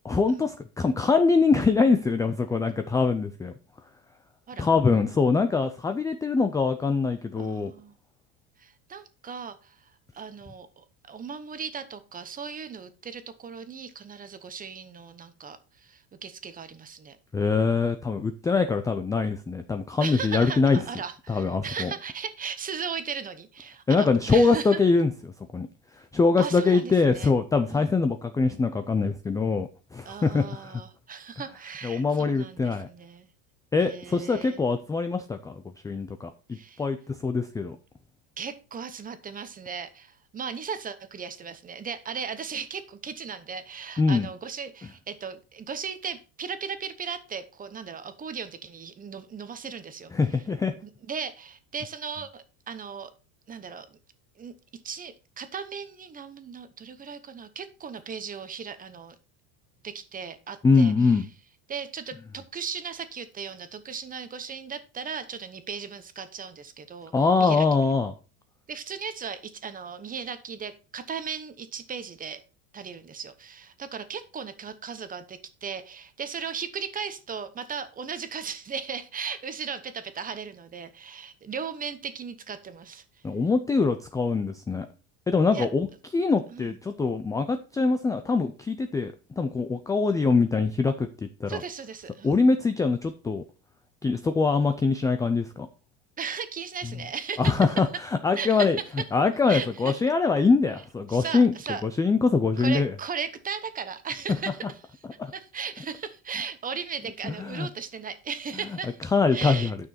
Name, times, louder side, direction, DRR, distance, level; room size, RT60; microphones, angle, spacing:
voice 1, 0.1-3.5 4.6-7.7 17.3-20.8 21.3-21.9 23.9-25.1 25.5-25.7 26.1-30.8 31.8-32.9 33.7-37.8 44.0-44.3 50.1-50.7 60.6-61.3 67.1-68.1 83.2-84.9 85.3-85.9 86.1-91.6 92.2-93.4 94.0-95.7 97.4-97.9 98.2-98.8 99.1-101.5 101.8-102.9 105.2-105.3 107.2-107.7 109.1-109.8, left 4 dB, 10° left, 8 dB, 0.4 m, -23 dB
voice 2, 7.4-8.0 8.6-17.2 20.0-24.8 26.4-27.3 27.7-27.9 30.0-33.3 33.8-34.6 36.5-36.8 38.4-50.1 50.8-53.1 53.5-54.0 54.4-54.5 54.8-59.2 59.8-61.2 61.7-67.1 67.4-67.7 68.7-72.4 72.7-83.0 85.5-85.7 86.5-86.7 91.5-92.4 96.2-97.6 98.4-98.9 99.5-100.0 101.1-101.8 102.6-104.8 105.3-109.0 109.3-109.7, right 6 dB, 20° right, 11 dB, 0.9 m, -37 dB
9.5 x 6.0 x 4.2 m, 0.34 s
supercardioid pair, 135°, 40 cm